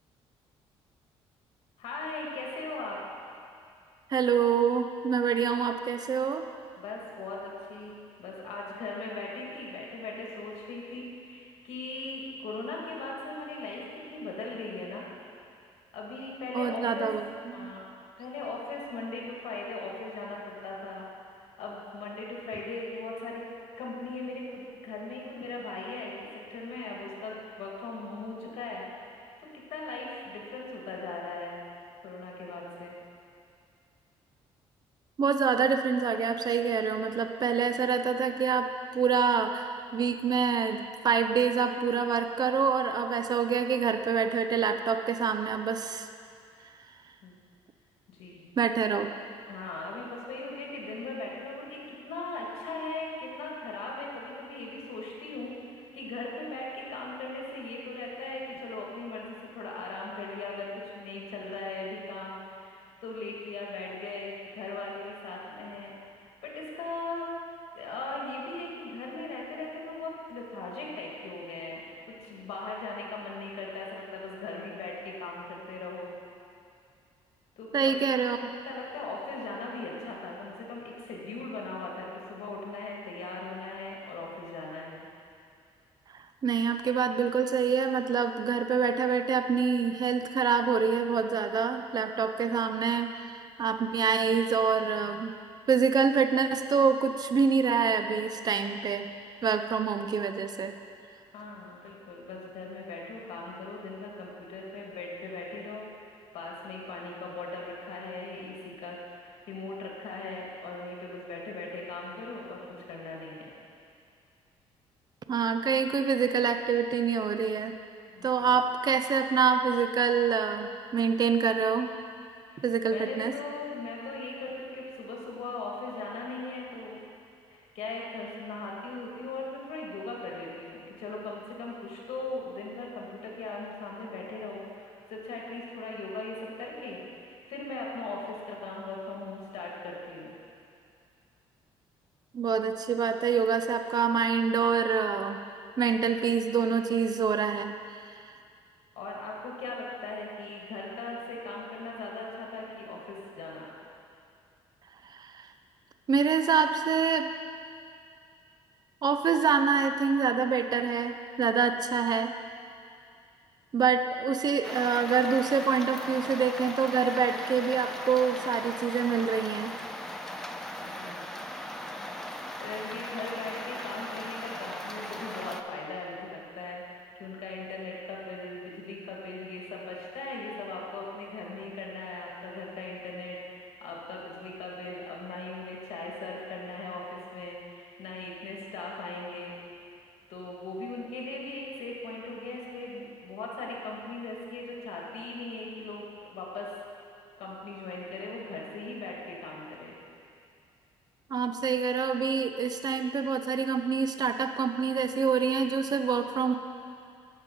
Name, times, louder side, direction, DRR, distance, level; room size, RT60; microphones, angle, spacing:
voice 1, 1.8-3.0 6.8-15.1 15.9-17.1 17.5-17.9 18.2-23.4 23.8-31.6 32.0-32.9 46.5-46.7 47.2-47.3 48.1-48.5 49.5-67.4 67.7-71.8 72.1-76.2 77.6-78.1 78.7-85.1 101.3-113.5 118.1-118.6 122.5-122.7 122.9-127.0 127.5-140.3 149.0-153.7 170.8-171.3 172.6-189.6 190.3-196.8 197.4-199.9, left 3 dB, 80° left, -2 dB, 1.9 m, -39 dB
voice 2, 4.1-6.5 16.5-17.2 17.5-17.7 35.2-46.1 48.6-49.1 77.7-78.4 86.4-95.3 95.7-99.1 99.4-100.7 115.3-117.8 118.2-121.9 122.6-123.3 142.3-145.4 145.8-148.2 155.0-155.5 156.1-157.3 159.0-162.4 163.7-169.7 201.3-206.5, right 6 dB, 40° right, 8 dB, 0.5 m, -26 dB
sound 1, 164.6-175.6, left 1 dB, 5° left, 0.5 m, -39 dB
11.0 x 7.2 x 3.8 m, 2.4 s
cardioid pair, 105°, 10 cm